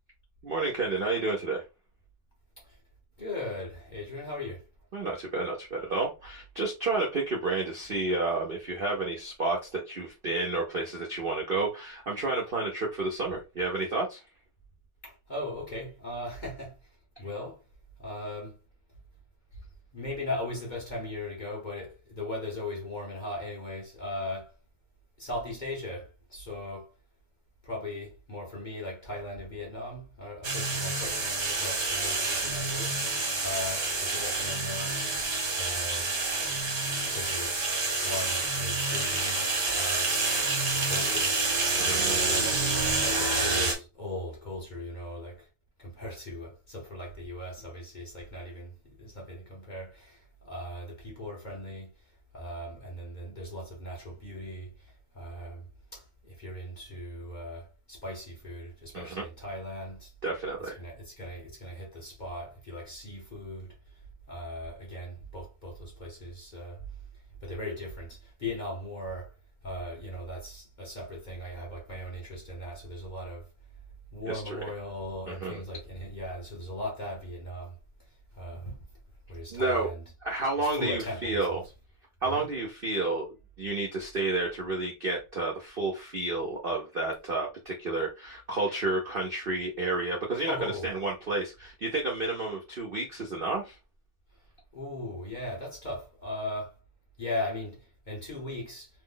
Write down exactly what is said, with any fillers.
Morning, Kendon. How are you doing today? Good, Adrian. How are you? Well, not too bad, not too bad at all. Just trying to pick your brain to see um, if you have any spots that you've been or places that you want to go. I'm trying to plan a trip for the summer. You have any thoughts? Oh, okay. Uh, well, um, maybe not always the best time of year to go, but it, the weather's always warm and hot, anyways. Uh, Southeast Asia, so probably more for me, like Thailand and Vietnam are places I'm quite familiar with. I know it's recent on you. Uh, I could recommend them. Uh, because one is Disney. Uh, it's old culture, you know, like compared to uh, something like the U S. Obviously, it's like not even there's nothing to compare. Uh, the people are friendly, um, and then, then there's lots of natural beauty. Um, if you're into uh, spicy food, especially in Thailand, it's Definitely. gonna it's gonna it's gonna hit the spot. If you like seafood, uh, again, both both those places, uh, but they're very different. Vietnam War, uh, you know, that's a separate thing. I have like my own interest in that. So there's a lot of war History. memorial and hmm things like in it. Yeah, so there's a lot that Vietnam, uh, whereas Now, Thailand how is long do full of you feel? temples. How long do you feel you need to stay there to really get uh, the full feel of that uh, particular culture, country, area? Because you're not going to stay in Oh, one place. Do you think a minimum of two weeks is enough? ooh, yeah, that's tough. Uh, yeah, I mean, in two weeks.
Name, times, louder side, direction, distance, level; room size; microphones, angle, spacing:
voice 1, 0.4-1.6 4.9-14.2 41.8-42.3 58.9-59.3 60.2-60.8 74.2-74.6 75.3-75.6 79.5-79.9 80.2-81.6 82.2-83.3 83.6-93.8, right 3 dB, 85° right, 0.5 m, -31 dB
voice 2, 3.2-4.6 15.0-16.7 17.2-17.6 18.0-18.6 19.9-24.5 25.2-26.9 27.6-33.0 33.4-35.2 35.5-36.1 37.0-37.8 38.0-40.1 40.7-41.4 41.8-45.5 45.8-48.7 49.0-51.9 52.3-55.6 55.9-60.1 60.6-63.7 64.3-66.8 67.4-69.3 69.6-73.5 74.1-77.8 78.4-78.8 79.3-80.0 80.6-81.5 82.2-82.5 90.3-90.9 94.7-96.7 97.2-98.9, left 1 dB, 45° left, 0.6 m, -38 dB
sound 1, 30.4-43.7, right 3 dB, 45° right, 0.7 m, -28 dB
3.1 x 2.1 x 3.7 m
omnidirectional pair, 2.1 m